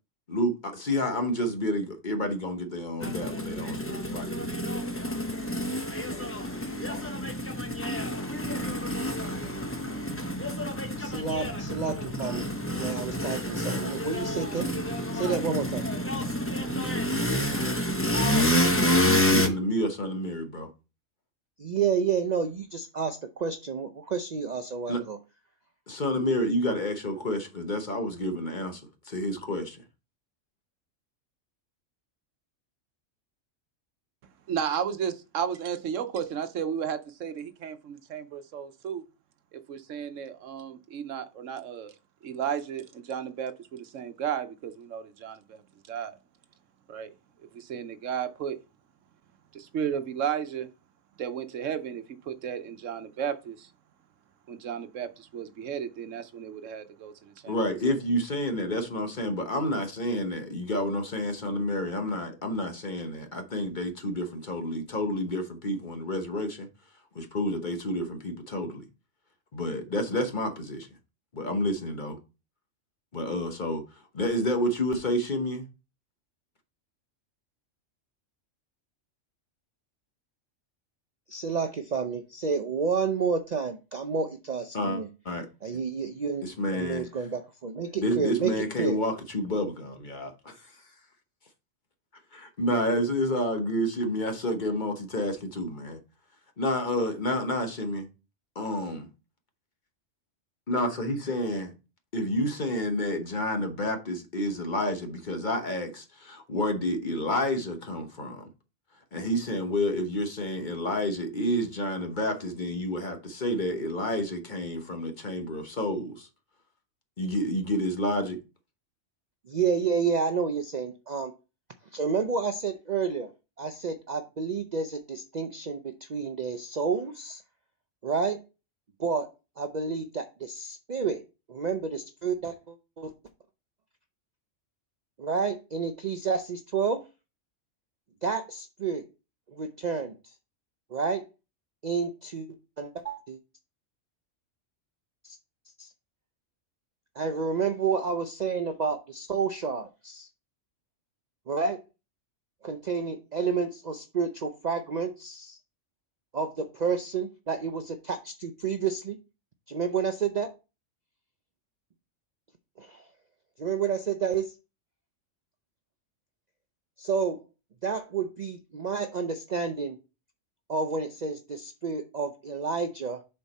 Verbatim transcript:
Luke, see how I'm just being, everybody gonna get their own dab when they don't do it. Right? Io sono, io sono vecchia maniera. Io sono vecchia maniera. Salaki told me when I was typing something. What you say, Ken? Say that one more time. In the me or son of Mary, bro? Yeah, yeah, no, you just asked a question. What, what question you asked a while ago? Son of Mary, you got to ask your question because that's I was giving the answer to his question. Nah, I was just I was answering your question. I said we would have to say that he came from the chamber of souls too, if we're saying that um Enoch or not uh Elijah and John the Baptist were the same guy, because we know that John the Baptist died, right? If we're saying that God put the spirit of Elijah that went to heaven, if he put that in John the Baptist, when John the Baptist was beheaded, then that's when they would have had to go to the chamber. Right. If you saying that, that's what I'm saying. But I'm not saying that. You got what I'm saying, son of Mary? I'm not I'm not saying that. I think they two different, totally, totally different people in the resurrection, which proves that they two different people totally. But that's that's my position. But I'm listening though. But uh so that is that what you would say, Shimeon? Salaki family, say it one more time. I'm multitasking. Uh, all right. Uh, you, you, you this man is going back and forth. Make it this, clear. This Make man can't clear. Walk at you bubblegum, y'all. Nah, it's, it's all good, Shimeon. I suck at multitasking too, man. Nah, uh, nah, nah, Shimeon. Um, nah. So he's saying, if you saying that John the Baptist is Elijah, because I asked, where did Elijah come from? And he's saying, well, if you're saying Elijah is John the Baptist, then you would have to say that Elijah came from the chamber of souls. You get you get his logic? Yeah, yeah, yeah. I know what you're saying. Um, so remember what I said earlier? I said I believe there's a distinction between their souls, right? But I believe that the spirit, remember the spirit that, right? In Ecclesiastes twelve. That spirit returned, right, into John the Baptist. And remember what I was saying about the soul shards, right, containing elements or spiritual fragments of the person that it was attached to previously. Do you remember when I said that? Do you remember what I said that is? So that would be my understanding of when it says the spirit of Elijah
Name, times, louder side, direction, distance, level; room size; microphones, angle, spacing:
voice 1, 0.3-4.6 19.0-20.7 24.9-25.0 25.9-28.8 29.1-29.8 57.5-66.7 67.1-68.8 69.5-70.9 71.3-72.2 73.1-73.8 74.1-75.7 84.7-85.0 85.2-85.5 86.4-87.1 88.0-90.5 92.3-96.0 96.6-98.1 98.5-99.1 100.7-101.7 102.1-108.5 109.1-116.3 117.2-118.4, equal, 40° left, 1.1 m, -29 dB
sound 1, 3.0-19.5, left 1 dB, 10° left, 0.7 m, -28 dB
voice 2, 11.0-12.5 12.7-14.7 15.1-15.9 16.8-16.9 21.6-25.2 81.3-85.1 85.6-89.0 119.5-121.3 121.9-123.3 123.6-127.4 128.0-128.4 129.0-129.3 129.6-131.2 131.5-133.1 135.2-137.0 138.2-139.0 139.5-140.1 140.9-141.2 141.8-142.5 142.8-143.4 145.2-145.4 145.8-145.9 147.2-150.3 151.5-151.8 152.6-155.6 156.3-159.2 159.7-160.5 162.8-163.0 163.6-164.5 167.0-167.4 167.8-170.0 170.7-173.2, right 5 dB, 45° right, 0.6 m, -30 dB
voice 3, 34.5-39.0 39.5-41.9 42.2-45.6 45.9-46.1 46.9-47.1 47.5-48.6 49.5-50.7 51.2-53.7 54.5-57.5 57.9-58.0, right 8 dB, 80° right, 1.1 m, -33 dB
7.2 x 4.4 x 4.1 m
omnidirectional pair, 1.3 m